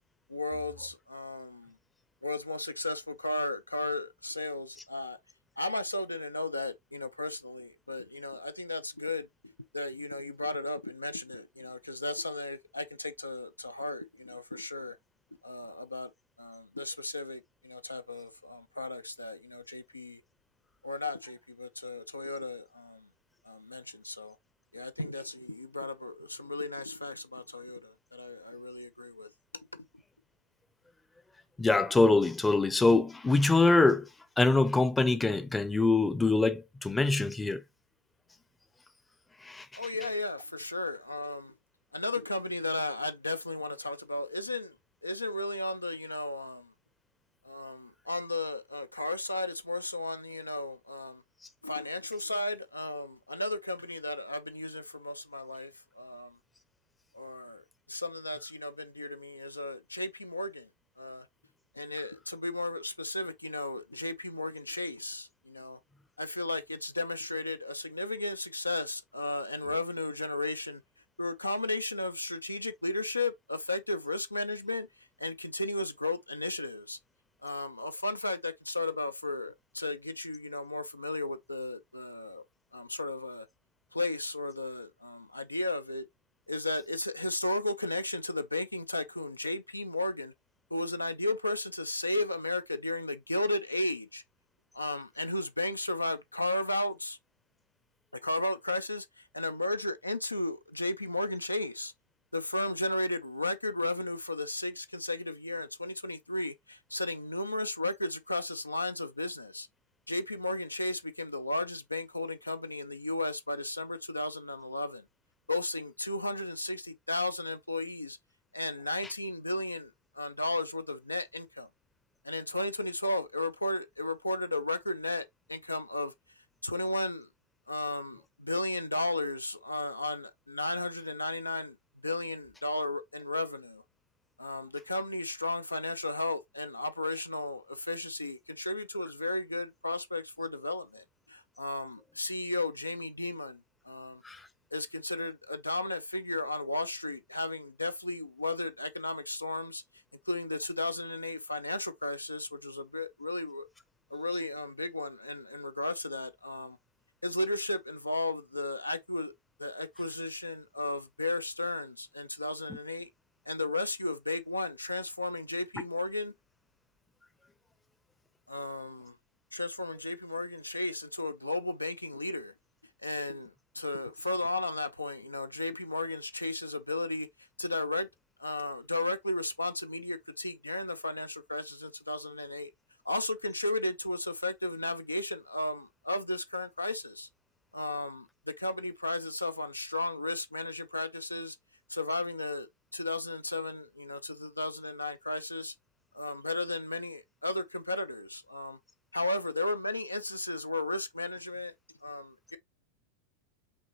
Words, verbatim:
world's um world's most successful car car sales. Uh, I myself didn't know that, you know, personally, but you know, I think that's good that you know you brought it up and mentioned it, you know, because that's something I can take to to heart, you know, for sure, uh, about um, the specific you know type of um, products that you know J P or not J P, but uh, Toyota um, um, mentioned. So yeah, I think that's you brought up uh, some really nice facts about Toyota that I, I really agree with. Yeah, totally, totally. So, which other, I don't know, company can can you do you like to mention here? Oh yeah, yeah, for sure. Um, another company that I, I definitely want to talk about isn't isn't really on the you know um um on the uh, car side. It's more so on the you know um financial side. Um, another company that I've been using for most of my life. Um, or something that's you know been dear to me is a uh, J P Morgan. Uh, and it, to be more specific, you know J P Morgan Chase. You know, I feel like it's demonstrated a significant success uh, and revenue generation through a combination of strategic leadership, effective risk management, and continuous growth initiatives. Um, a fun fact I can start about for to get you, you know, more familiar with the the um, sort of a place or the um, idea of it is that its historical connection to the banking tycoon J P. Morgan, who was an ideal person to save America during the Gilded Age, um, and whose banks survived carve outs, a carve out crisis, and a merger into J P. Morgan Chase. The firm generated record revenue for the sixth consecutive year in twenty twenty-three, setting numerous records across its lines of business. J P. Morgan Chase became the largest bank holding company in the U S by December twenty eleven, boasting two hundred sixty thousand employees and nineteen billion dollars worth of net income. And in twenty twelve, it reported it reported a record net income of twenty-one um, billion dollars on, on nine hundred ninety-nine billion dollar in revenue. Um, the company's strong financial health and operational efficiency contribute to its very good prospects for development. Um, C E O Jamie Dimon um, is considered a dominant figure on Wall Street, having deftly weathered economic storms, including the two thousand eight financial crisis, which was a bit really a really um, big one in, in regards to that. Um, his leadership involved the acqui- the acquisition of Bear Stearns in two thousand eight and the rescue of Bank One, transforming J P. Morgan um, transforming J P. Morgan Chase into a global banking leader. And to further on on that point, you know, J P. Morgan Chase's ability to direct uh, directly respond to media critique during the financial crisis in two thousand eight also contributed to its effective navigation um, of this current crisis. Um, the company prides itself on strong risk management practices, surviving the two thousand seven, you know, to two thousand nine crisis um, better than many other competitors. Um, however, there were many instances where risk management um,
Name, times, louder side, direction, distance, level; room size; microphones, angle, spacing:
voice 1, 0.3-1.7 2.2-5.2 5.6-15.0 15.4-16.1 16.4-20.2 20.8-23.1 23.5-24.3 24.7-29.3 39.8-41.5 41.9-44.7 45.0-46.7 47.4-51.2 51.6-56.4 57.1-57.6 57.9-60.7 61.0-61.3 61.8-65.8 66.2-70.8 71.2-74.9 75.2-77.0 77.4-82.4 82.7-83.5 83.9-86.0 86.5-90.3 90.7-94.2 94.7-97.2 98.2-99.1 99.3-101.9 102.3-109.7 110.1-115.0 115.5-118.2 118.5-119.9 120.2-121.7 122.2-126.1 126.6-127.3 127.7-131.8 132.0-133.8 134.4-144.2 144.7-149.8 150.3-153.7 154.1-156.8 157.2-159.3 159.6-163.1 163.5-166.3 168.5-169.2 169.5-172.5 173.0-177.3 177.6-178.1 178.4-182.7 183.1-187.3 187.7-191.6 191.9-195.7 196.1-198.8 199.1-201.7 202.0-202.6, left 2 dB, 85° left, 0.4 m, -34 dB
voice 2, 31.6-34.1 34.4-37.6 39.5-39.6 144.2-144.4, left 3 dB, 10° left, 0.6 m, -24 dB
5.3 x 2.8 x 2.8 m
figure-of-eight pair, 90°, 0 cm